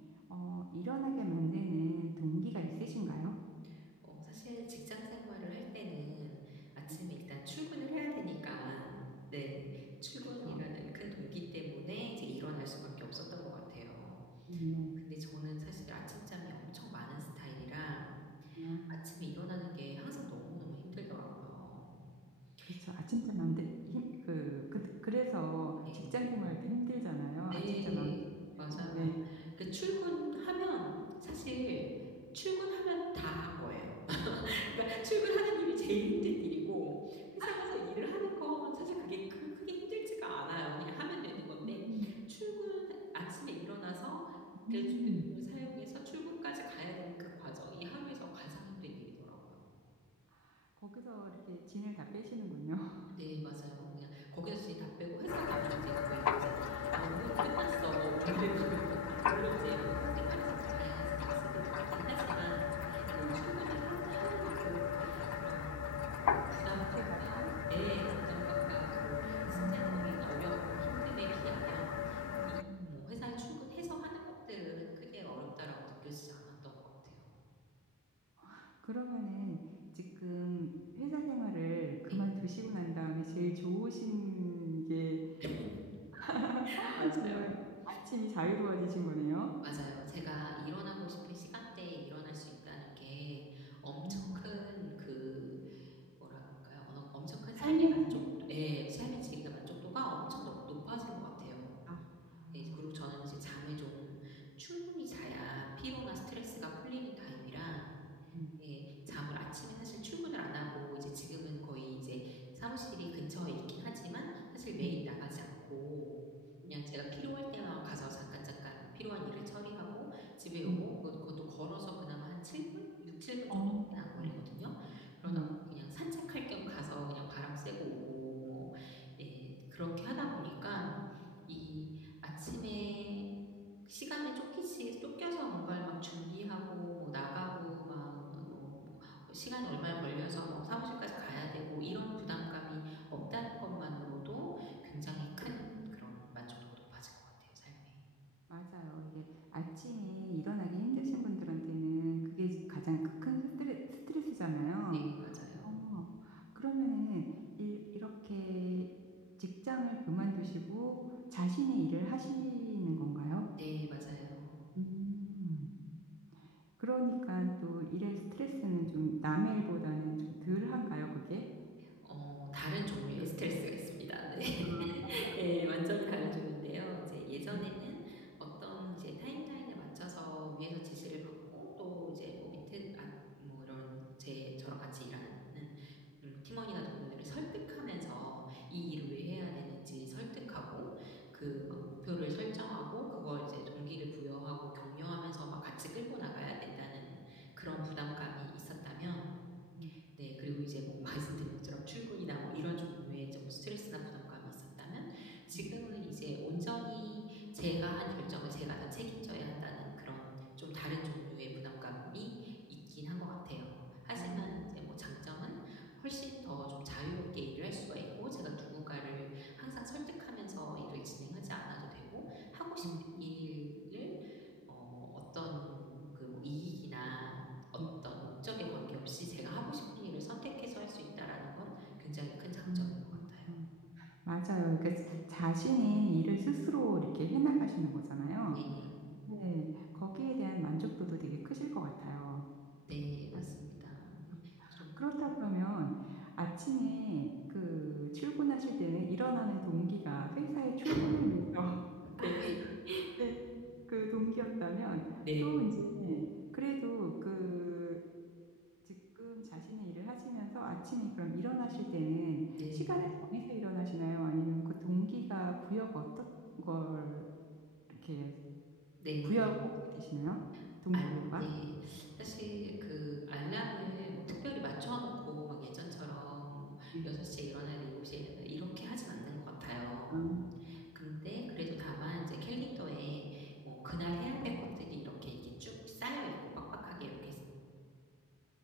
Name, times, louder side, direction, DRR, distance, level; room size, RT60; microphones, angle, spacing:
voice 1, 0.3-3.4 6.9-7.0 10.4-10.7 14.5-14.9 18.6-19.0 22.6-28.1 28.7-29.1 37.4-37.8 41.6-42.1 44.7-45.3 50.8-53.1 63.1-63.4 66.7-67.5 69.5-70.1 72.4-73.0 78.4-79.6 79.9-80.7 80.9-85.4 86.1-87.5 87.9-89.5 94.0-94.4 97.6-98.2 101.9-102.0 102.4-102.8 108.3-108.5 114.8-115.0 116.6-116.7 120.6-120.8 123.5-124.4 125.3-125.5 145.1-145.4 148.5-149.3 149.5-155.1 155.6-157.2 157.6-158.9 159.4-161.0 161.3-163.5 164.7-165.7 166.4-166.5 166.8-171.4 174.6-175.3 177.5-177.7 188.8-189.1 191.4-191.9 199.8-199.9 205.5-205.7 214.2-214.6 222.8-223.0 227.8-227.9 232.6-233.7 234.0-238.6 239.3-242.4 244.6-251.8 252.2-252.5 253.2-253.3 253.9-256.2 256.5-258.0 258.9-262.6 262.9-266.2 266.7-267.3 267.9-268.3 269.3-269.5 269.9-270.4 270.8-271.4 276.9-277.0 280.1-280.4 280.7-280.8, right 2 dB, 70° right, 4 dB, 0.7 m, -37 dB
voice 2, 4.0-9.0 9.3-14.2 14.5-14.6 15.0-18.1 18.4-22.0 22.6-22.8 25.8-26.1 27.5-28.2 28.6-32.1 32.3-44.4 44.7-44.8 45.3-49.7 53.2-65.9 66.4-72.6 72.9-77.2 82.1-82.3 85.4-85.8 86.7-87.4 89.6-98.1 98.5-101.8 102.5-107.9 108.6-116.1 116.7-125.5 125.7-133.3 133.9-148.0 154.9-155.8 163.6-164.6 172.0-183.1 183.4-199.3 199.8-225.1 225.3-227.4 227.7-232.9 233.3-233.6 238.5-239.1 242.9-245.0 250.8-251.1 252.0-252.6 252.9-253.3 255.2-255.7 262.6-263.0 269.0-269.4 270.5-270.6 270.9-271.1 271.4-280.2 280.6-287.4, right 1 dB, 55° right, -2 dB, 2.4 m, -43 dB
sound 1, 55.3-72.6, left 8 dB, 80° left, 0.4 m, -37 dB
10.5 x 6.5 x 8.7 m, 2.2 s
head